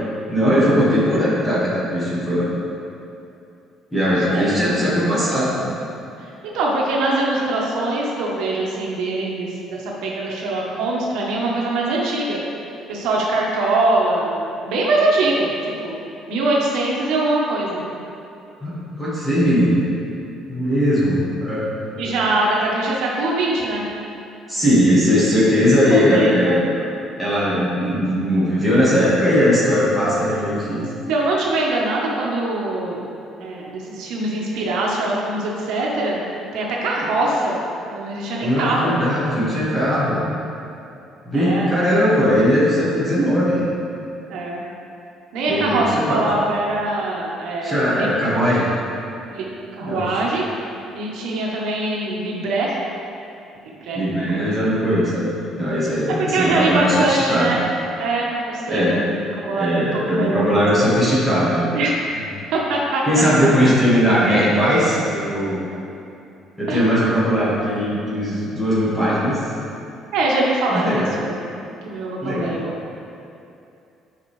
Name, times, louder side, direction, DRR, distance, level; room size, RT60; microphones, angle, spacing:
voice 1, 0.3-2.5 3.9-5.6 18.6-19.8 20.5-21.7 24.5-26.6 27.2-30.9 38.4-40.2 41.2-43.6 45.5-46.3 47.6-48.7 49.8-50.1 53.9-55.3 55.6-57.5 58.7-58.9 59.5-61.8 63.1-65.6 66.6-69.4 70.7-71.1 72.2-72.5, equal, 5° left, -9 dB, 1.8 m, -19 dB
voice 2, 4.0-4.5 6.2-12.4 12.9-15.9 16.3-17.8 22.0-23.9 25.9-26.6 31.1-33.0 33.4-37.6 37.9-38.9 41.3-41.7 44.3-44.6 45.3-48.2 49.3-49.5 49.8-52.7 53.6-54.0 54.3-54.7 56.2-57.6 58.0-60.6 61.7-62.0 62.5-63.5 66.7-67.2 70.1-71.4 71.8-72.8, right 2 dB, 70° right, -3 dB, 1.4 m, -23 dB
12.0 x 5.1 x 3.3 m, 2.7 s
cardioid pair, 175°, 0 cm